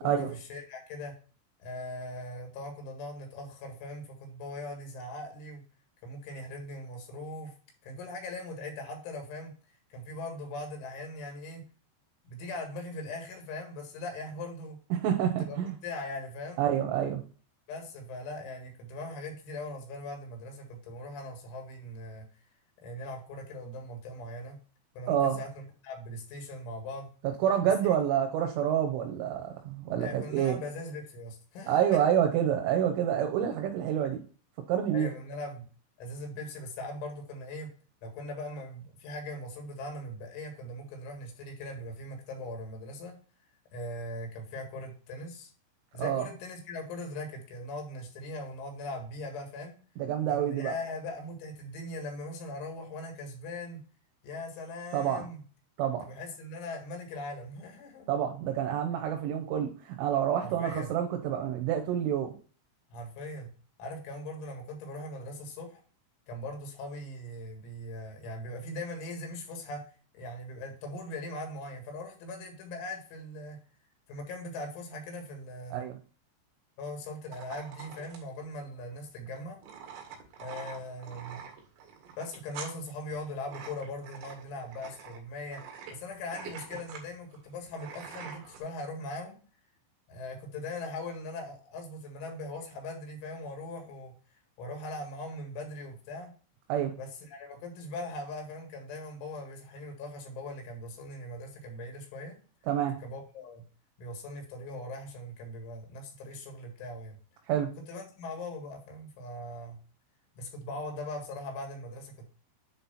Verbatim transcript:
اه في ايوه. الشارع كده. آه طبعا كنا بنقعد نتأخر، فاهم؟ فكنت بابا يقعد يزعق لي، وكان ممكن يحرمني من المصروف. كان كل حاجة ليا متعتها، حتى لو فاهم كان في برضه بعض الأحيان يعني إيه بتيجي على دماغي في الآخر، فاهم؟ بس لا يعني برضه بتبقى ممتعة يعني، فاهم؟ ايوه ايوه. بس فلا يعني كنت بعمل حاجات كتير أوي وأنا صغير بعد المدرسة. كنت بروح أنا وصحابي ن- نلعب كورة كده قدام منطقة معينة. كنا ممكن اه. ساعات نروح نلعب بلاي ستيشن مع بعض. كانت كرة بجد بس ولا كرة شراب ولا ولا يعني كانت كنا بنلعب ايه؟ بأزاز بيبسي أصلا. ايوه ايوه كده، ايوه كده، قول الحاجات الحلوة دي، فكرني ايوه بيها. كنا بنلعب ازاز البيبسي. بس ساعات برضو كنا ايه لو كنا بقى ما في حاجه من المصروف بتاعنا متبقيه، كنا ممكن نروح نشتري كده. بيبقى في مكتبه ورا المدرسه، آه كان فيها كره تنس، زي كره اه. تنس كده أو كره راكت كده، نقعد نشتريها ونقعد نلعب بيها بقى، فاهم؟ ده جامدة قوي دي بقى. ويا بقى متعه الدنيا لما مثلا اروح وانا كسبان، يا طبعا سلام. كنت طبعا بحس ان انا ملك العالم. طبعا، ده كان اهم حاجة في اليوم كله. انا لو روحت وانا خسران حرفيا. كنت ببقى متضايق طول اليوم. حرفيا عارف كمان برضو لما كنت بروح المدرسة الصبح، كان برضو صحابي بي يعني بيبقى في دايما ايه زي مش فسحة، يعني بيبقى الطابور بيبقى ليه ميعاد معين. فلو رحت بدري بتبقى قاعد في ال في المكان بتاع الفسحة كده في ال- ايوه اه صالة الألعاب دي، فاهم؟ عقبال ما الناس تتجمع. آم، بس كانوا مثلا صحابي يقعدوا يلعبوا كورة برضو، ونقعد نلعب بقى استغماية. بس أنا كان عندي مشكلة إن دايما كنت بصحى متأخر، ما كنتش بلحق أروح معاهم. آه كنت دايما احاول ان انا اظبط المنبه واصحى بدري، فاهم؟ واروح و... واروح العب معاهم من بدري وبتاع. ايوه. بس يعني ما كنتش بلحق بقى، فاهم؟ كان دايما بابا بيصحيني متاخر، عشان بابا اللي كان بيوصلني، ان المدرسه كانت بعيده شويه. فكان تمام. بابا بيوصلني في طريقه وهو رايح، عشان كان بيبقى نفس طريق الشغل بتاعه يعني. حلو. كنت بنزل مع بابا بقى، فاهم؟ ف بس كنت بعوض ده بقى بصراحه بعد المدرسه. كنت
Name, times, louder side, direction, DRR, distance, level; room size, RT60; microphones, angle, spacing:
voice 1, 0.0-1.1 1.6-5.6 6.0-7.5 7.8-9.5 9.9-11.6 12.3-14.8 15.4-16.7 17.7-22.3 22.8-24.6 25.0-27.1 27.6-28.0 30.0-32.0 34.9-35.7 36.0-37.7 38.0-43.2 43.7-45.5 45.9-49.8 50.3-53.8 54.2-55.4 56.0-58.1 60.4-60.9 62.9-63.5 63.8-65.8 66.3-69.9 70.1-73.6 74.1-75.9 76.8-79.6 80.4-81.4 82.2-85.6 85.9-89.4 90.1-94.1 94.6-96.3 97.0-102.4 103.0-103.6 104.0-107.2 107.9-109.8 110.4-112.3, left 1 dB, 80° left, 3 dB, 4.3 m, -40 dB
voice 2, 14.9-15.7 16.6-17.2 25.1-25.4 27.2-30.6 31.7-34.2 34.7-35.1 46.0-46.3 50.0-50.7 54.9-55.3 55.8-56.1 58.1-62.4 75.7-76.0 96.7-96.9 102.7-103.0 107.5-107.7, right 10 dB, 85° right, 1 dB, 3.4 m, -28 dB
sound 1, 77.3-88.6, right 6 dB, 70° right, 4.0 m, -46 dB
9.8 x 4.1 x 4.2 m, 0.38 s
omnidirectional pair, 5.5 m